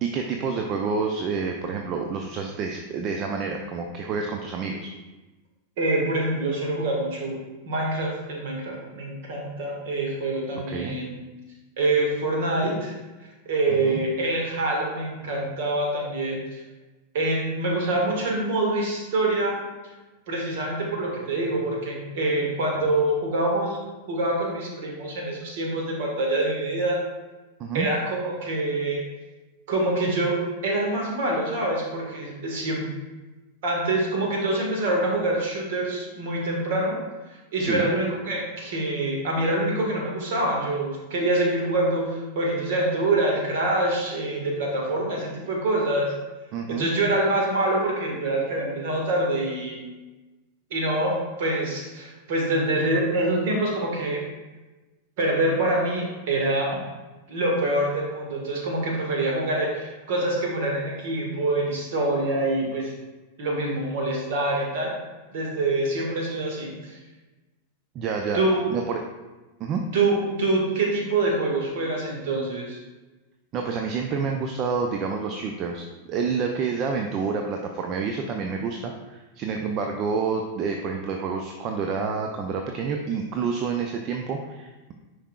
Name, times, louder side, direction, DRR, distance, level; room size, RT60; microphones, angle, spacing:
voice 1, 0.0-4.9 10.7-11.0 13.8-14.0 27.6-27.9 37.6-37.9 46.5-46.9 67.9-68.4 68.7-69.1 69.6-69.8 73.5-84.9, right 5 dB, 35° right, 3 dB, 0.5 m, -28 dB
voice 2, 5.8-11.2 11.8-13.0 13.5-16.6 17.1-19.6 20.3-23.8 24.1-27.0 27.7-29.0 29.7-30.4 30.6-32.9 33.6-37.0 37.3-46.1 46.7-49.8 50.7-54.2 55.2-56.7 57.3-62.9 63.4-64.9 65.3-67.0 68.3-68.6 69.9-72.8, right 2 dB, 55° right, -1 dB, 1.7 m, -25 dB
10.0 x 4.7 x 2.4 m, 1.2 s
figure-of-eight pair, 90°, 0 cm